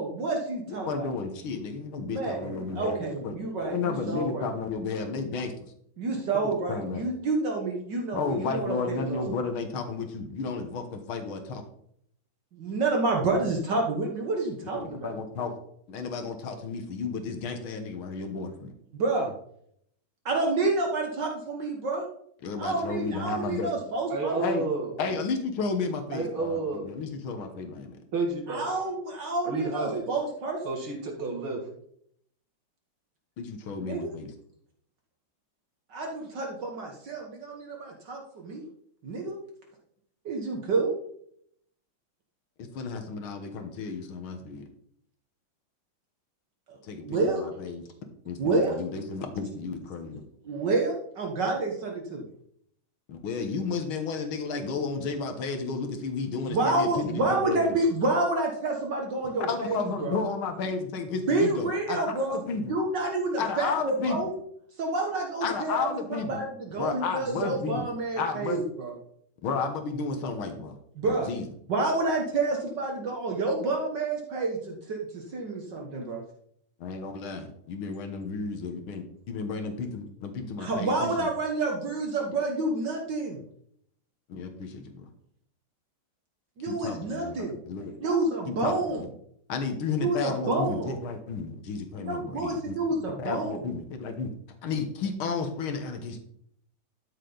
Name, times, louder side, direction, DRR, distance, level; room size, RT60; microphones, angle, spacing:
voice 1, 0.0-1.1 2.1-4.5 6.0-9.3 12.5-15.1 18.9-19.3 20.3-22.1 22.6-24.4 28.5-30.6 33.8-34.1 35.9-38.6 39.0-39.4 40.3-40.9 46.7-47.5 48.4-48.8 50.4-52.3 56.5-60.2 61.3-62.4 62.7-64.3 64.8-68.9 71.0-71.3 71.7-76.2 80.6-83.4 86.6-87.6 88.0-89.0 90.0-91.0 92.0-93.7, right 3 dB, 60° right, 1 dB, 2.0 m, -29 dB
voice 2, 0.7-3.3 3.7-5.5 6.4-7.0 8.1-11.6 14.7-15.5 15.9-18.7 22.4-23.7 24.4-24.6 25.0-28.0 33.4-34.3 42.6-44.6 46.8-47.8 48.3-50.2 53.1-57.8 59.5-62.0 62.3-62.7 63.4-64.2 65.4-66.4 66.8-67.9 68.2-68.6 69.4-70.8 71.1-71.4 76.8-81.3 84.3-85.1 86.6-87.9 88.5-89.1 89.5-92.8 93.2-94.3 94.6-96.2, left 4 dB, 90° left, 5 dB, 2.1 m, -32 dB
voice 3, 24.1-24.9 26.1-26.9 28.1-28.7 29.4-30.1 30.6-31.6, right 3 dB, 85° right, -1 dB, 3.0 m, -30 dB
13.0 x 6.6 x 3.9 m, 0.67 s
omnidirectional pair, 2.2 m